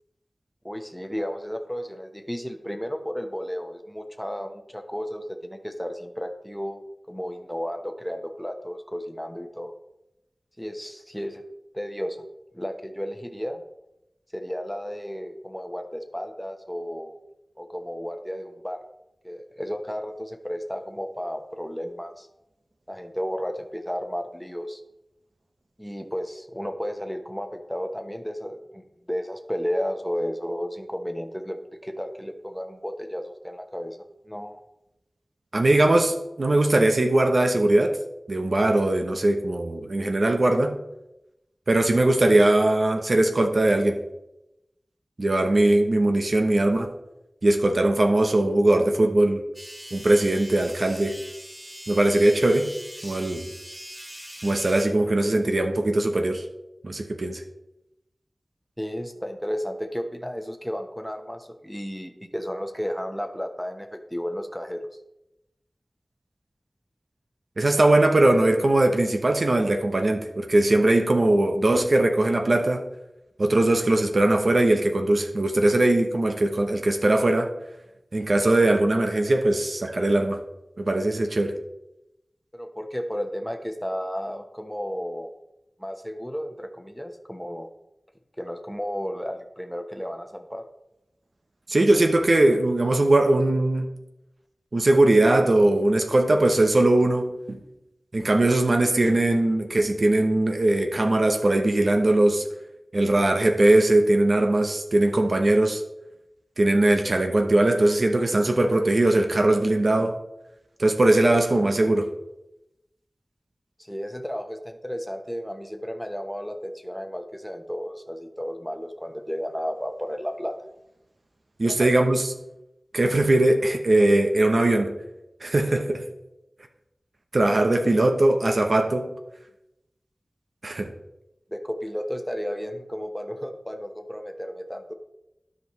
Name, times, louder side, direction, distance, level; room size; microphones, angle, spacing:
voice 1, 0.6-6.8 7.1-9.7 10.6-11.4 11.7-12.3 12.5-13.6 14.3-17.2 17.6-18.8 19.2-22.3 22.9-24.8 25.8-34.0 34.3-34.6 58.8-64.9 82.5-85.3 85.8-87.7 88.4-90.6 113.8-120.6 121.6-121.9 131.5-134.9, equal, 5° left, 1.0 m, -33 dB
voice 2, 35.5-38.0 38.3-40.8 41.7-44.0 45.2-46.9 47.4-49.4 49.9-51.2 51.9-52.7 53.0-53.5 54.4-56.4 56.8-57.4 67.6-72.9 73.4-77.5 78.1-80.4 80.8-81.6 91.7-93.9 94.7-97.6 98.1-102.4 102.9-105.8 106.6-110.2 110.8-112.1 121.6-122.3 122.9-125.0 125.4-126.0 127.3-129.1 130.6-130.9, right 2 dB, 70° right, 0.9 m, -20 dB
sound 1, 49.5-54.9, equal, 20° right, 2.5 m, -42 dB
12.5 x 5.2 x 3.1 m
wide cardioid pair, 50°, 0 cm